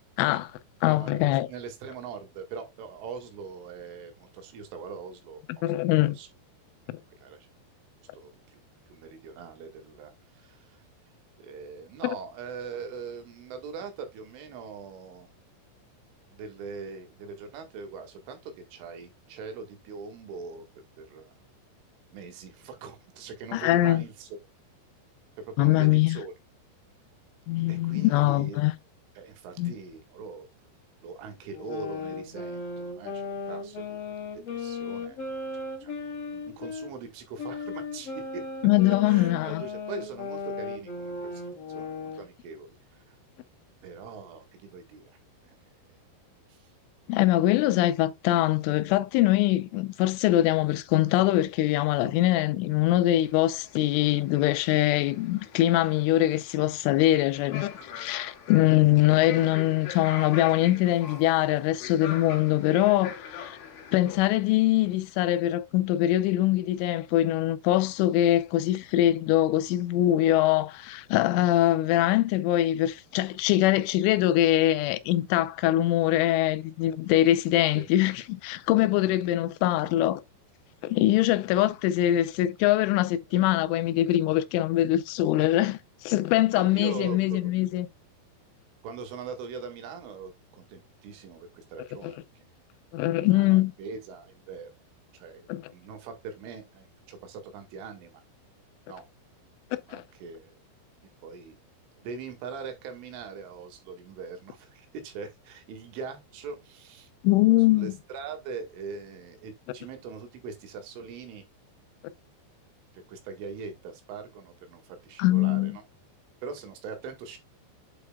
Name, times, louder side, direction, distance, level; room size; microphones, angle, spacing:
voice 1, 0.2-0.5 0.8-1.5 5.6-6.2 6.9-7.0 23.5-24.0 25.6-26.2 27.5-28.7 29.6-29.7 38.6-39.6 47.1-63.6 63.9-80.2 80.8-87.9 92.0-92.1 92.9-93.7 95.5-95.6 99.7-100.0 107.2-108.0 115.2-115.7, left 15 dB, 85° left, 3.2 m, -23 dB
voice 2, 0.9-6.3 7.2-7.5 8.1-8.6 8.9-10.9 11.4-15.3 16.3-20.7 21.0-21.4 22.1-24.3 25.5-26.3 27.7-28.7 29.2-30.5 31.0-34.1 34.5-35.2 35.8-36.0 36.3-38.4 38.8-41.4 41.7-43.2 43.8-45.2 45.4-45.6 45.9-46.0 46.5-46.7 77.8-77.9 86.5-87.5 88.8-92.4 93.1-94.8 95.1-98.2 98.9-99.1 99.8-100.6 101.2-101.6 102.0-107.1 107.7-111.4 112.9-115.8 116.4-117.4, right 5 dB, 85° right, 4.3 m, -42 dB
sound 1, 31.5-36.9 37.4-42.3, left 3 dB, 35° left, 3.3 m, -36 dB
sound 2, 53.1-64.2, left 7 dB, 60° left, 3.2 m, -42 dB
8.6 x 7.5 x 2.3 m
omnidirectional pair, 5.5 m